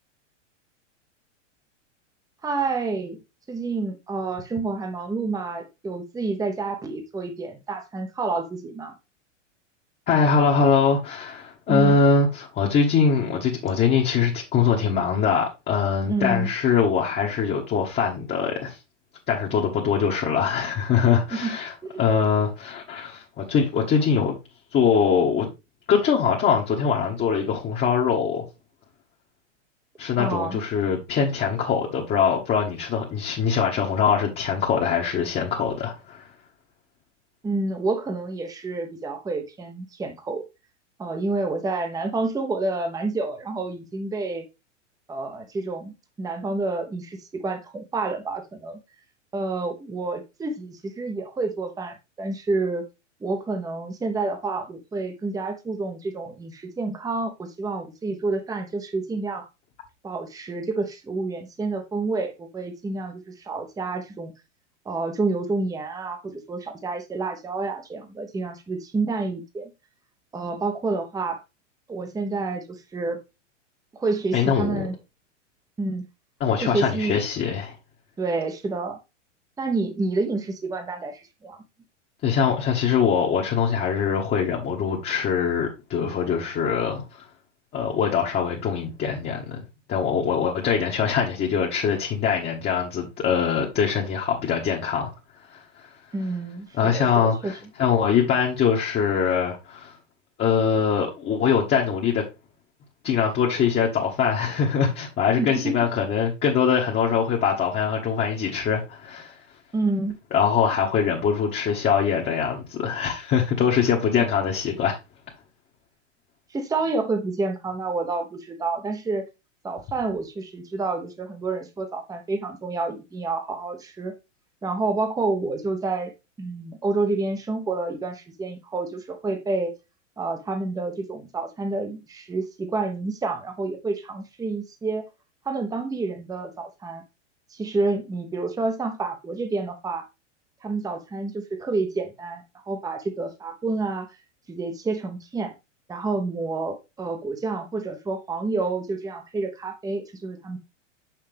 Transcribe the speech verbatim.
嗨，最近呃生活还忙碌吗？有自己在家里做一点大餐犒劳自己吗？嗨，hello hello，嗯嗯，我最近我最我最近其实挺工作挺忙的，嗯，但嗯是我还是有做饭的，但是做的不多就是了。呃，我最我最近有做，我刚正好正好昨天晚上做了一个红烧肉，是那种就哦，是偏甜口的，不知道不知道你吃的你喜你喜欢吃红烧肉是甜口的还是咸口的？嗯，我可能也是比较会偏甜口，呃，因为我在南方生活的蛮久，然后已经被呃这种南方的饮食习惯同化了吧，可能。呃，我自己其实也会做饭，但是我可能现在的话，我会更加注重这种饮食健康。我希望我自己做的饭就是尽量保持这个食物原先的风味，我会尽量就是少加这种呃重油重盐啊，或者说少加一些辣椒呀这样的，尽量吃的清淡一点。呃，包括的话，我现在就是会学哎，习那我他们，嗯，那我需会要向你学学习，习。对，是的。那你你的饮食习惯大概是什么样？对，像像其实我我吃东西还是会忍不住吃，比如说就是呃味道稍微重一点点的，但我我我这一点需要向你学习，就是吃的清淡一点，这样子呃对身体好，比较健康。嗯，然是的，是的，后像确实。像我一般就是呃我我有在努力的尽量多吃一些早饭，我还是更习惯可能更多的很多时候会把早饭和中饭一起吃。嗯。然后还会忍不住吃宵夜这样子，都是些不健康的习惯。吃宵夜会不健康，那我倒不知道。但是早饭我确实知道，就是很多人说早饭非常重要，一定要好好吃。然后包括我就在嗯欧洲这边生活了一段时间以后，就是会被呃他们的这种早餐的饮食习惯影响，然后也会尝试一些他们当地人的早餐。其实你比如说像法国这边的话，他们早餐就是特别简单，然后把这个法棍啊直接切成片。然后抹呃果酱或者说黄油，就这样配着咖啡，这就是他们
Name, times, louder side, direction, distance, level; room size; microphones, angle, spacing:
voice 1, 2.4-3.2 3.5-8.9 11.7-12.0 16.1-16.5 21.3-21.6 21.8-22.1 30.2-30.6 37.4-40.4 41.0-44.4 45.1-45.9 46.2-48.8 49.3-52.9 53.2-59.5 60.0-64.3 64.8-69.7 70.3-71.4 71.9-73.2 73.9-74.9 75.8-76.0 76.6-77.2 78.2-79.0 79.6-81.6 96.1-97.5 105.4-105.8 109.7-110.2 114.2-114.3 116.5-119.2 119.6-124.1 124.6-126.1 126.4-129.7 130.2-135.0 135.4-137.0 137.5-140.0 140.6-144.1 144.5-145.5 145.9-150.6, right 3 dB, 10° right, 1.0 m, -29 dB
voice 2, 10.1-18.8 19.3-21.7 22.0-24.4 24.7-25.5 25.9-28.4 30.0-36.2 74.3-74.9 76.4-77.7 82.2-87.2 87.7-89.6 89.9-95.1 95.5-95.9 96.8-99.9 100.4-102.2 103.0-109.4 110.3-115.0, left 6 dB, 25° left, 1.4 m, -23 dB
6.3 x 6.0 x 3.4 m
hypercardioid pair, 105°, 37 cm